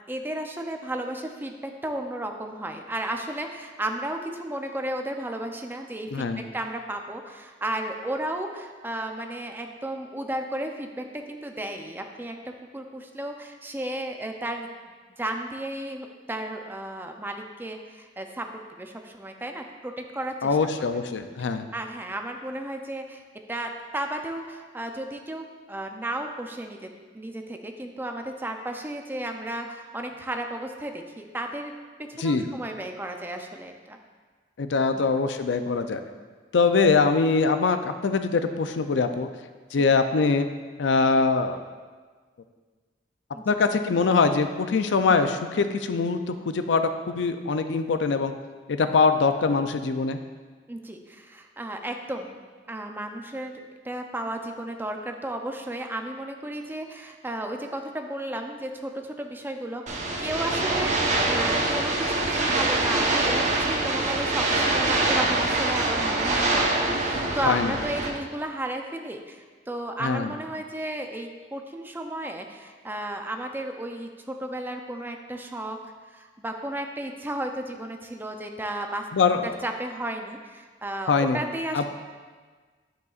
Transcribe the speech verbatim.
এদের আসলে ভালোবাসার ফিডব্যাকটা অন্যরকম হয়। আর আসলে আমরাও কিছু মনে করে ওদের ভালোবাসি না যে এই হ্যাঁ। ফিডব্যাকটা আমরা পাবো। আর ওরাও আ মানে একদম উদার করে ফিডব্যাকটা কিন্তু দেয়ই। আপনি একটা কুকুর পুষলেও সে এ তার জান দিয়েই তার আ মালিককে এ সাপোর্ট দিবে সবসময়, তাই না? প্রটেক্ট করার চেষ্টা অবশ্যই, করবে। অবশ্যই। হ্যাঁ। আর হ্যাঁ, আমার মনে হয় যে এটা তা বাদেও আ যদি কেউ আ নাও পোষে নিজে নিজে থেকে কিন্তু আমাদের চারপাশে যে আমরা অনেক খারাপ অবস্থায় দেখি, তাদের পেছনেও জি। সময় ব্যয় করা যায় আসলে একটা। এটা তো অবশ্যই ব্যয় করা যায়। তবে আমি আমার আপনাকে যদি একটা প্রশ্ন করি আপু যে জি। আপনি আ জি। আপনার কাছে কি মনে হয় যে কঠিন সময়ে সুখের কিছু মুহূর্ত খুঁজে পাওয়াটা খুবই অনেক ইম্পোর্টেন্ট এবং এটা পাওয়ার দরকার মানুষের জীবনে? জি। আ একদম। আ মানুষের এটা পাওয়া জীবনে দরকার তো অবশ্যই। আমি মনে করি যে আ ওই যে কথাটা বললাম যে ছোট, ছোট বিষয়গুলো কেউ আসলে আ কোন কিছুতেই ভালো না, কোন কিছুই কোনভাবে সফল হয় না এরকম আসলে আমার মনে হয় না। তো হয় আমরা না। তো এই জিনিসগুলা হারায় ফেলি। তো আমার হ্যাঁ। মনে হয় যে এই কঠিন সময়ে আ আমাদের ওই ছোটবেলার কোনো একটা শখ বা কোনো একটা ইচ্ছা হয়তো জীবনে ছিল যেটা বার বাস্তবতার চাপে হয়নি। আ হয়নি। ওটাতেই আস আপ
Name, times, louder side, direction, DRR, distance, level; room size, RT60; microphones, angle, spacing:
voice 1, 0.1-12.4 12.7-14.7 15.2-20.6 21.4-21.5 21.7-23.2 23.5-26.9 27.1-31.7 32.0-34.0 34.9-35.1 43.3-43.4 50.7-52.4 52.7-53.5 53.8-60.9 61.3-75.8 76.1-79.1 79.4-81.8, right 1 dB, 10° right, 4 dB, 0.5 m, -33 dB
voice 2, 6.1-6.4 20.4-21.6 32.2-32.5 34.6-36.0 36.5-39.3 39.7-40.5 40.8-41.6 43.5-48.3 48.7-50.2 67.1-67.8 70.0-70.3 79.1-79.5 81.1-81.4 81.7-81.8, left 4 dB, 70° left, 8 dB, 0.4 m, -23 dB
sound 1, 59.9-68.1, right 2 dB, 40° right, 0.9 m, -24 dB
9.5 x 7.7 x 2.4 m, 1.4 s
head